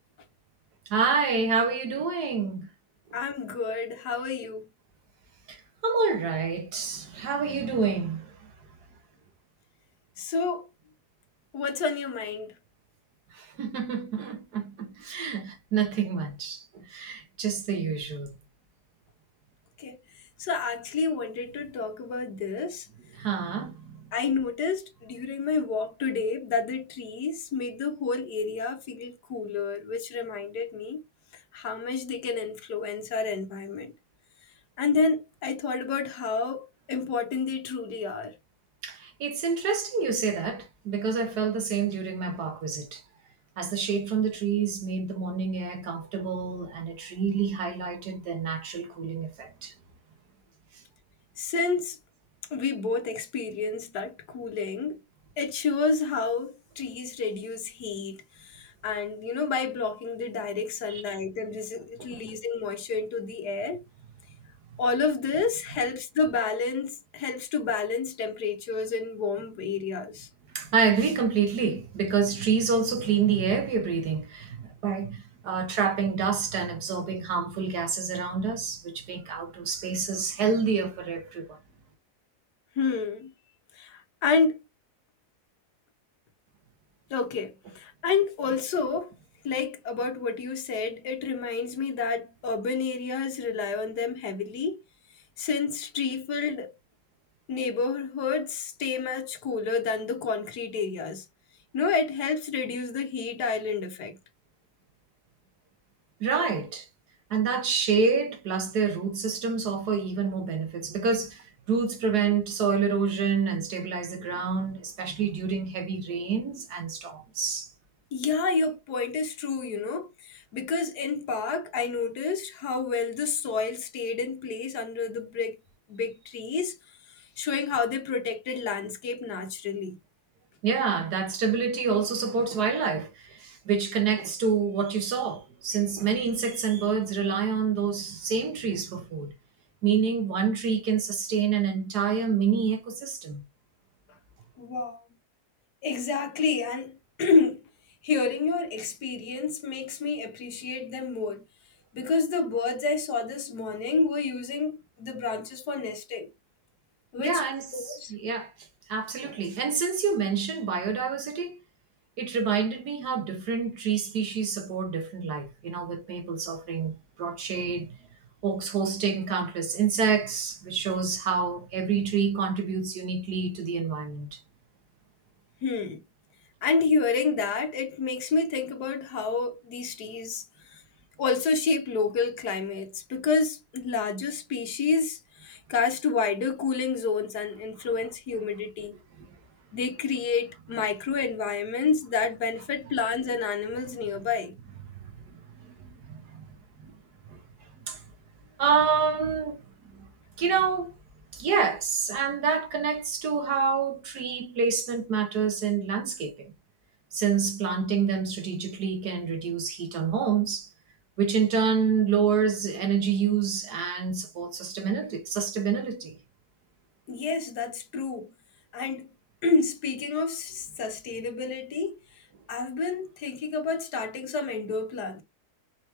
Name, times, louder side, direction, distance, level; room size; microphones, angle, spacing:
voice 1, 0.9-2.7 5.5-8.3 13.3-18.4 23.1-24.0 38.8-43.0 43.6-49.7 60.9-61.0 62.0-62.1 70.5-81.6 106.2-106.9 107.3-117.7 130.6-139.3 139.8-143.4 157.2-158.5 158.9-161.6 162.2-166.9 167.2-167.9 168.4-174.4 189.2-189.3 195.6-196.4 196.8-196.9 197.3-197.4 197.9-198.0 198.6-199.6 200.0-200.1 200.4-200.9 201.3-206.5 207.1-210.7 211.2-216.2, right 6 dB, 75° right, 1.5 m, -27 dB
voice 2, 3.1-4.7 10.2-10.7 11.5-12.5 19.8-20.0 20.4-22.9 24.1-31.0 31.5-33.9 34.8-38.4 51.4-52.0 52.5-55.0 55.4-63.8 64.8-70.3 82.8-83.3 83.7-84.6 87.1-89.1 89.4-94.8 95.4-96.7 97.5-101.2 101.7-104.2 118.1-125.6 125.9-126.7 127.2-130.0 144.6-145.0 145.8-147.6 148.0-151.4 151.9-156.3 157.1-157.4 157.7-158.1 175.6-176.0 176.6-180.4 180.7-180.8 181.2-189.0 189.7-194.5 217.1-218.3 218.7-219.1 219.4-225.2, left 4 dB, 75° left, 1.4 m, -29 dB
4.5 x 3.0 x 3.2 m
omnidirectional pair, 1.7 m